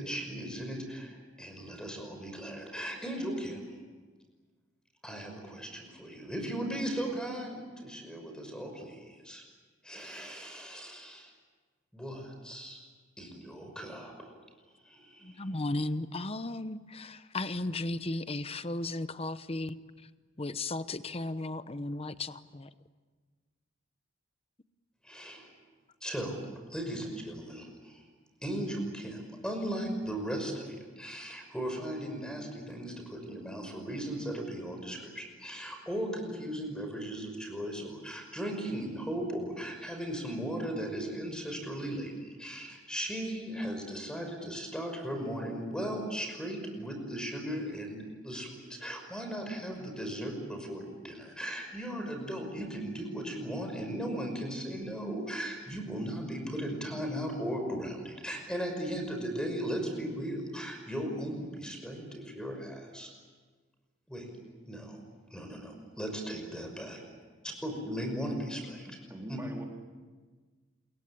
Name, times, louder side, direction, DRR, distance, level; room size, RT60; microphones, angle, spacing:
voice 1, 0.0-3.6 5.0-9.4 9.8-11.3 11.9-12.8 13.2-14.3 14.8-15.4 25.0-25.5 26.0-26.4 26.7-28.0 28.4-63.1 64.1-64.3 64.7-65.0 65.3-67.0 67.6-68.9 69.3-69.4, right 1 dB, 5° left, 4 dB, 5.7 m, -37 dB
voice 2, 15.2-19.8 20.4-22.7, left 2 dB, 30° left, 13 dB, 0.9 m, -35 dB
voice 3, 68.9-69.6, equal, 10° right, 0 dB, 4.0 m, -43 dB
28.5 x 22.5 x 8.7 m, 1.4 s
head